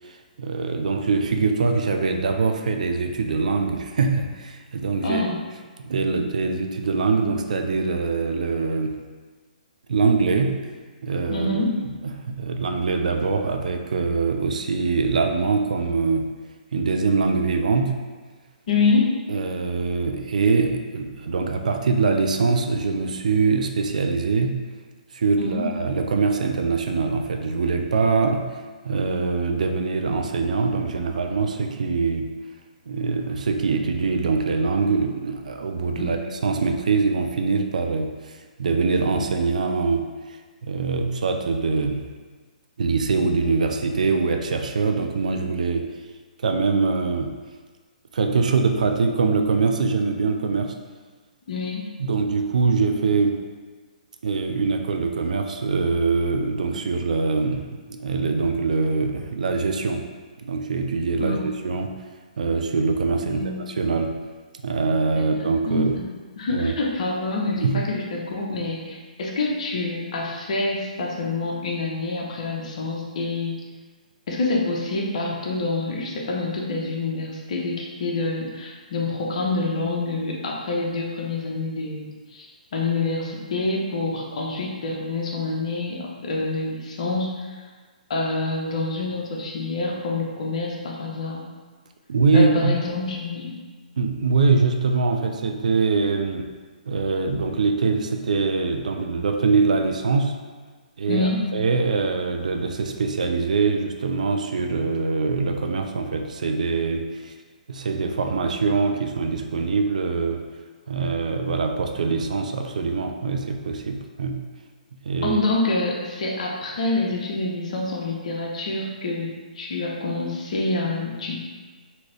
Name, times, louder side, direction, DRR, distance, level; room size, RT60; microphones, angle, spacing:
voice 1, 0.1-5.3 5.8-9.0 9.9-10.7 11.0-11.7 12.3-16.2 16.7-18.0 19.3-24.6 25.1-28.5 28.8-32.3 32.9-40.1 40.6-42.1 42.8-45.9 46.4-47.3 48.1-50.7 52.0-53.4 54.2-60.1 60.4-62.0 62.4-64.2 64.6-66.0 66.5-66.7 67.6-67.8 92.1-92.7 94.0-96.5 96.9-100.4 101.0-107.3 107.7-110.4 110.9-114.4 114.9-115.4, right 4 dB, 60° right, 4 dB, 0.4 m, -23 dB
voice 2, 5.0-5.4 11.3-11.8 18.7-19.1 25.4-25.7 35.9-36.2 51.5-51.8 61.2-61.5 63.2-63.7 65.2-66.1 66.4-73.5 74.3-87.5 88.1-91.5 92.3-93.6 101.1-101.4 115.2-121.4, left 3 dB, 50° left, -2 dB, 0.8 m, -27 dB
4.0 x 2.9 x 3.2 m, 1.4 s
figure-of-eight pair, 130°, 5 cm